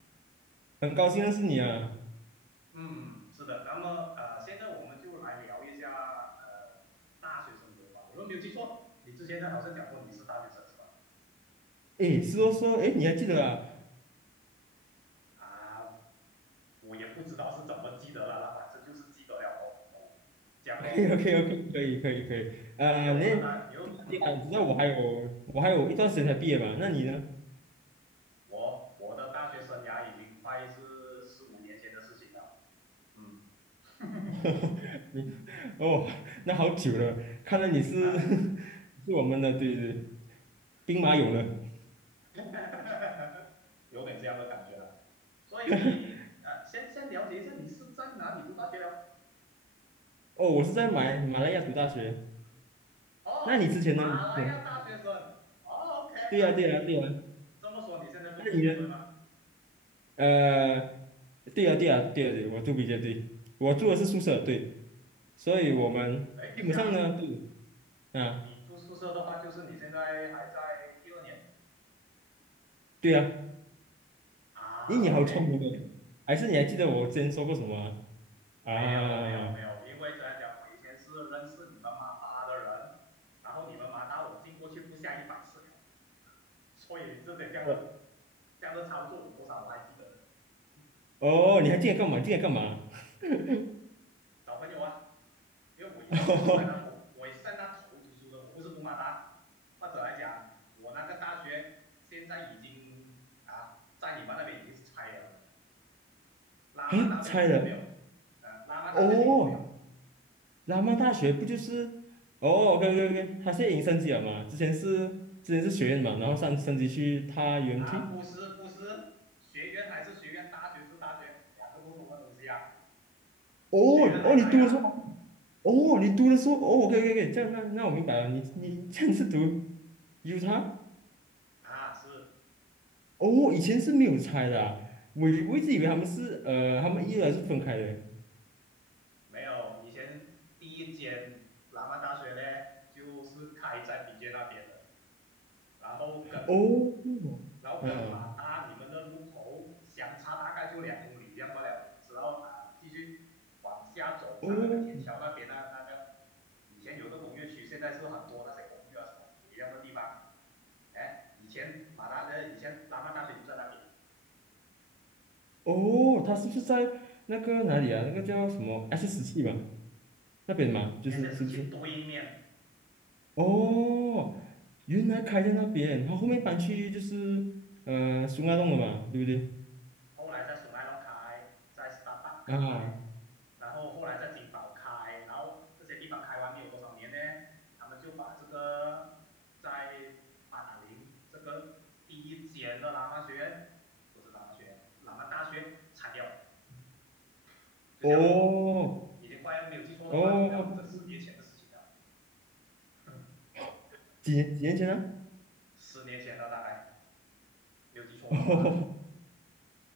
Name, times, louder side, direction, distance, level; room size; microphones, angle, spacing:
voice 1, 0.8-2.0 12.0-13.7 20.8-23.4 24.1-27.2 34.4-40.0 40.9-41.6 45.7-46.0 50.4-52.2 53.5-54.5 56.3-57.2 58.4-58.9 60.2-60.9 61.6-63.2 63.6-64.7 65.5-66.3 66.6-67.5 68.1-68.4 73.0-73.5 74.9-75.9 76.3-77.9 78.7-79.5 87.6-87.8 91.2-93.7 96.1-96.7 106.9-107.7 108.9-109.6 110.7-111.9 112.4-115.2 115.5-118.0 123.7-124.9 125.6-129.6 130.2-130.7 133.2-134.8 135.2-138.0 146.5-147.4 147.8-148.1 154.4-155.1 165.7-167.0 167.3-169.6 170.5-171.7 173.4-174.3 174.9-177.5 177.9-179.5 182.5-182.9 198.0-199.0 200.1-201.2 203.5-203.7 204.2-205.1 208.3-208.8, right 2 dB, 45° right, 0.6 m, -27 dB
voice 2, 2.7-6.8 7.2-8.8 9.0-10.9 15.4-15.9 16.8-20.1 20.6-21.0 23.0-24.3 28.5-32.5 33.1-33.3 33.8-34.4 38.0-38.2 42.3-43.5 43.9-44.9 45.5-46.1 46.4-49.0 53.2-53.6 53.9-55.3 55.6-56.9 57.6-59.0 65.6-65.8 66.4-66.9 68.4-71.4 74.5-75.4 78.7-82.9 83.4-85.8 86.8-87.8 88.6-90.2 94.5-95.0 95.8-99.2 99.8-100.5 100.8-101.7 102.1-103.1 103.5-103.7 104.0-105.4 106.7-107.8 108.4-109.6 117.8-119.1 119.4-122.7 124.0-124.8 131.6-132.3 139.3-140.3 140.6-141.4 141.7-142.7 142.9-144.8 145.8-146.7 147.6-153.1 153.6-156.0 156.7-160.2 160.9-163.8 171.1-172.3 180.1-181.5 181.8-182.9 183.6-187.4 187.8-189.1 189.6-190.1 190.5-191.6 192.1-193.6 194.1-195.7 195.9-196.3 197.5-197.6 198.0-198.3 199.2-200.7 201.1-201.8 203.1-203.2 205.8-206.8 207.9-208.7, equal, 75° right, 1.6 m, -41 dB
10.0 x 4.1 x 2.4 m
head